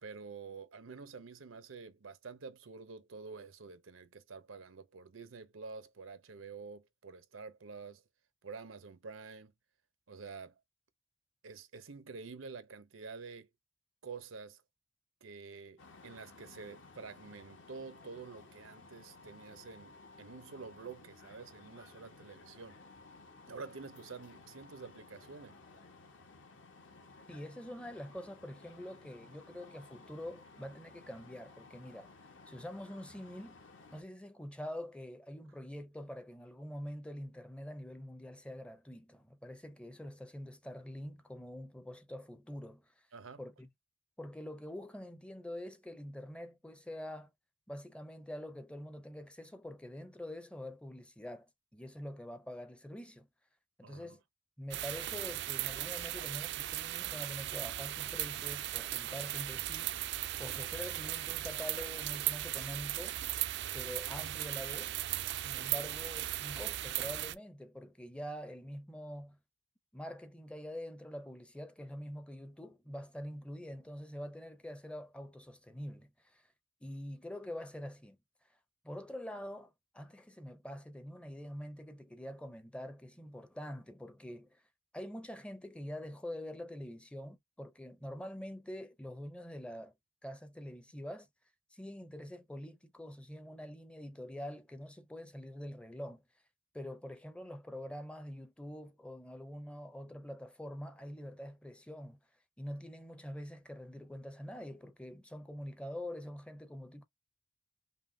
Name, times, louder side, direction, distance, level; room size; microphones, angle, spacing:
voice 1, 0.0-8.0 8.4-9.5 10.1-10.5 11.4-13.5 14.0-14.6 15.2-22.8 23.5-25.6 43.1-43.4 53.8-54.2, right 4 dB, 90° right, 0.8 m, -48 dB
sound 1, 15.8-34.0, left 3 dB, 70° left, 1.2 m, -57 dB
voice 2, 27.3-32.2 32.5-33.6 33.9-43.1 43.4-43.7 44.2-47.3 47.7-53.3 53.8-54.2 54.6-63.2 63.7-65.0 65.4-69.4 69.9-76.5 76.8-78.2 78.8-84.6 84.9-89.9 90.2-91.3 91.7-96.2 96.7-102.2 102.6-107.1, left 1 dB, 5° left, 0.5 m, -45 dB
sound 2, 54.7-67.4, right 14 dB, 60° right, 0.4 m, -37 dB
5.5 x 2.2 x 2.6 m
head